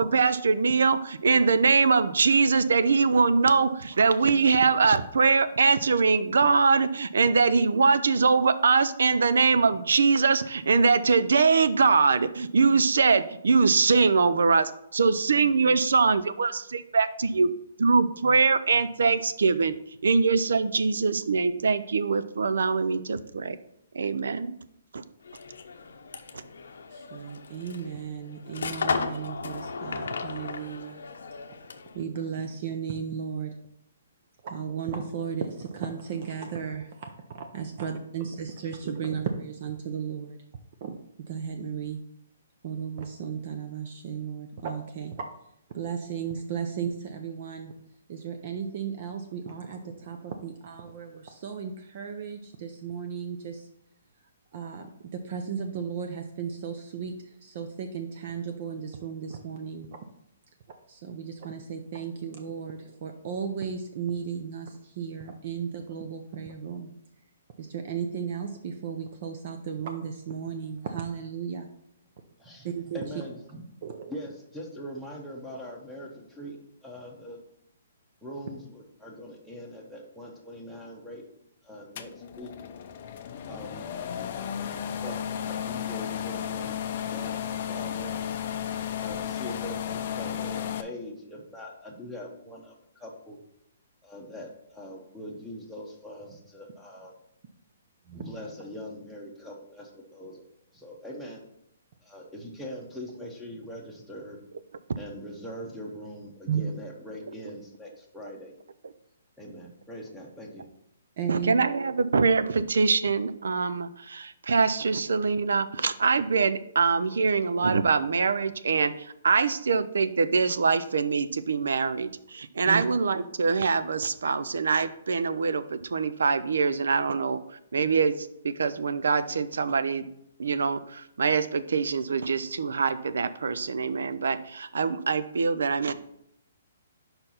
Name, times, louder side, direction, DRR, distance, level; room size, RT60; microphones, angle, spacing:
voice 1, 0.0-17.5 17.8-19.8 20.0-23.6 23.9-24.5 24.9-25.0 26.3-26.4 111.3-127.4 127.7-130.1 130.4-135.9, right 4 dB, 90° right, 13 dB, 0.5 m, -23 dB
sound 1, 25.2-32.0, left 5 dB, 80° left, 0.7 m, -35 dB
voice 2, 26.9-31.0 31.9-33.5 34.4-40.4 40.8-41.0 41.3-42.0 42.6-45.1 45.7-47.7 48.1-53.7 54.5-59.9 60.9-66.9 67.6-71.7 72.6-73.0 73.8-74.1 106.5-106.6 111.2-111.5 122.7-122.8, right 7 dB, 40° right, 5 dB, 0.5 m, -35 dB
voice 3, 72.9-73.6 74.1-77.4 78.2-81.3 81.6-82.5 83.4-83.9 84.8-88.3 89.0-93.4 94.0-97.1 98.0-100.4 100.7-101.4 102.0-104.4 105.0-108.5 109.4-110.7, equal, ahead, -2 dB, 0.9 m, -42 dB
sound 2, 82.0-90.8, left 9 dB, 40° left, 0.5 m, -33 dB
5.2 x 4.4 x 5.7 m, 0.76 s
hypercardioid pair, 170°, 0 cm